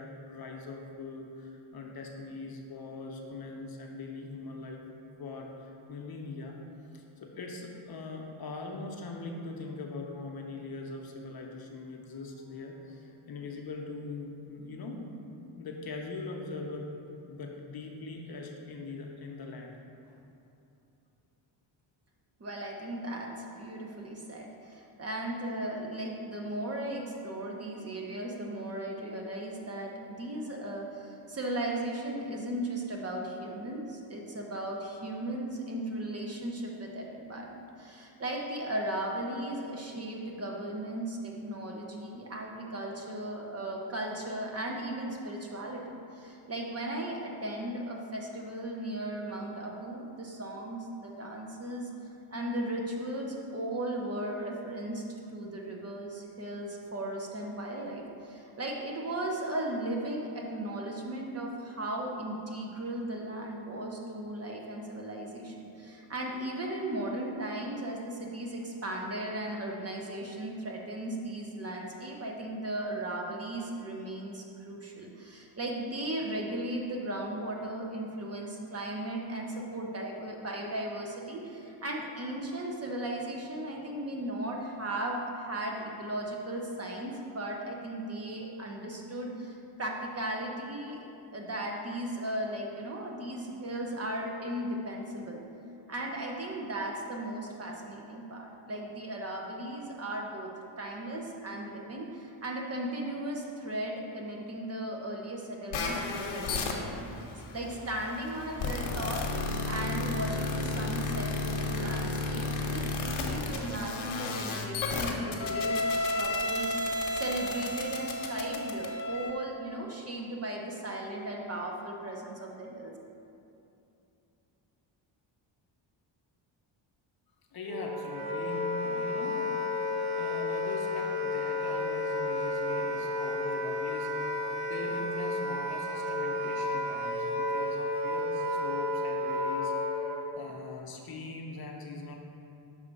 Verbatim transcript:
rise of uh, uh, destinies, wars, humans, and daily human life for millennia. So it's uh, almost humbling to think about how many layers of civilization exist there, invisible to you know the casual observer, but deeply etched in the in the land. Well, I think that's beautifully said. And uh, like the more I explore these areas, the more I realize that these uh, civilization isn't just about humans; it's about humans in relationship with their environment. Like the Aravallis shaped governance, technology, agriculture, uh, culture, and even spirituality. Like when I attend a festival near Mount Abu, the songs, the dances, and the rituals all were referenced to the rivers, hills, forest, and wildlife. Like it was a living acknowledgement of how integral the land was to life and civilization. And even in modern times, as the cities expanded and urbanization threatens these landscape, I think the Ravelis remains crucial. Like they regulate the groundwater, influence climate, and support diver- biodiversity. And ancient civilization, I think, may not have had ecological science, but I think they understood practicality that these, uh, like you know, these hills are indefensible. And I think that's the most fascinating part. Like the Aravallis are both timeless and living, and a continuous thread connecting the earliest settlements with the present day. Like standing on a hilltop and watching the sunset in the landscape, it's easy to imagine the generations who lived, struggled, celebrated, and thrived here, all you know shaped by the silent and powerful presence of the hills. Yeah, absolutely. You know, another aspect that always amazes me is how the Ravis they influence water system in ancient times because of hills, slopes, and valleys, uh, streams, and seasonal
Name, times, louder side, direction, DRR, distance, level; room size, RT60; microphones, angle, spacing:
voice 1, 0.0-4.8 5.2-6.6 6.9-16.9 17.3-19.8 20.0-20.2 127.5-139.7 140.3-142.2, left 3 dB, 50° left, 1 dB, 0.8 m, -41 dB
voice 2, 22.4-51.9 52.3-55.0 55.3-91.1 91.3-95.4 95.9-100.5 100.8-122.9, right 1 dB, 30° right, 0 dB, 0.8 m, -36 dB
sound 1, 105.7-119.3, left 2 dB, 75° left, 0.9 m, -32 dB
Wind instrument woodwind instrument, 127.7-140.3, left 2 dB, 80° right, 0.9 m, -32 dB
6.3 x 3.5 x 5.2 m, 2.7 s
cardioid pair, 95°, 49 cm